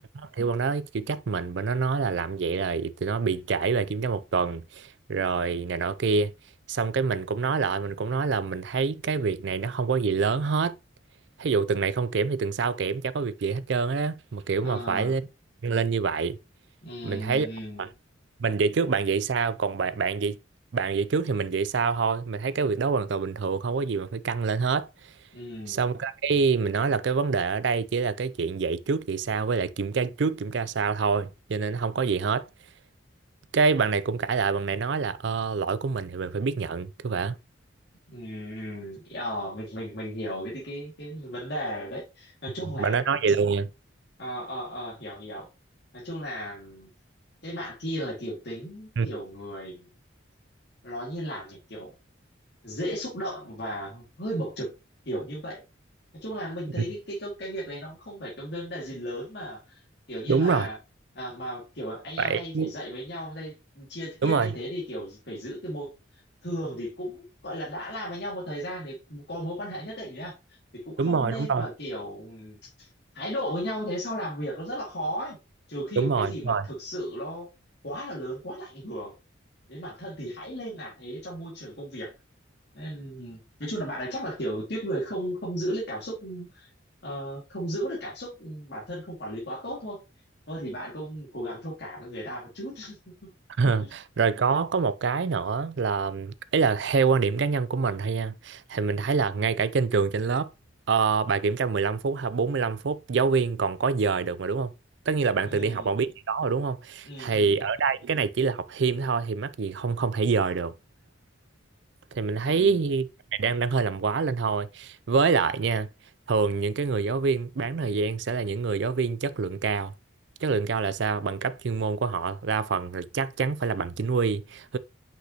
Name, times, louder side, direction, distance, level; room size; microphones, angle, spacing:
voice 1, 0.1-6.3 6.7-10.7 11.4-15.3 15.6-16.4 17.0-17.5 17.8-17.9 18.4-20.4 20.7-24.9 25.7-32.5 33.5-37.4 42.8-43.7 49.0-49.1 56.8-56.9 60.3-60.7 62.2-62.7 64.2-64.6 71.0-71.7 76.0-76.6 93.6-100.5 100.9-104.7 105.1-110.7 112.1-115.9 116.3-119.9 120.4-124.8, right 5 dB, 60° right, 0.4 m, -26 dB
voice 2, 14.6-15.1 16.8-17.9 25.3-25.8 38.1-43.0 44.2-45.5 45.9-46.9 47.4-49.9 50.8-51.9 52.6-54.7 55.1-55.6 56.2-59.8 60.1-60.8 61.1-70.3 70.7-72.9 73.1-75.4 75.7-77.5 77.8-79.1 79.7-82.1 82.7-86.7 87.0-90.0 90.5-93.3 105.4-105.9 107.0-107.6 112.4-112.9, equal, 55° left, 2.2 m, -35 dB
6.1 x 5.6 x 2.9 m
head